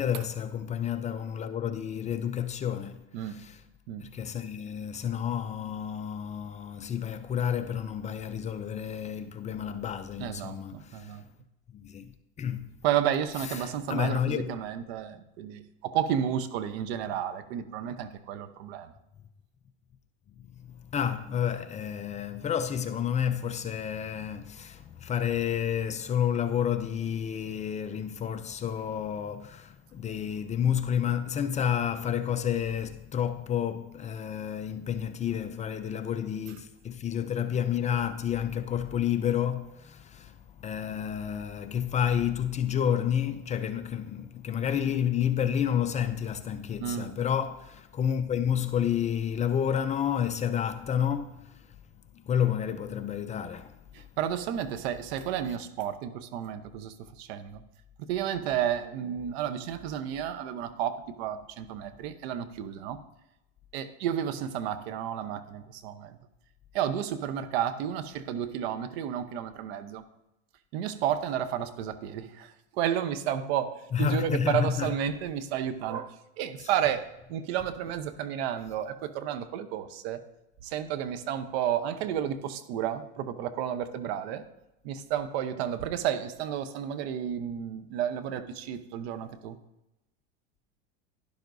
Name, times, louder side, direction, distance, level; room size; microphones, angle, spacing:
voice 1, 0.0-3.6 4.0-11.2 11.7-12.1 12.4-12.7 13.4-14.6 20.6-51.7 52.3-53.8 73.9-74.9 76.6-76.7, left 9 dB, 20° left, 0.4 m, -30 dB
voice 2, 10.2-11.2 12.8-18.9 46.8-47.1 53.9-57.6 58.0-63.0 63.7-66.2 66.7-70.0 70.7-80.2 80.6-84.4 84.8-89.6, right 9 dB, 65° right, 0.9 m, -32 dB
12.0 x 10.5 x 2.7 m
supercardioid pair, 125°, 33 cm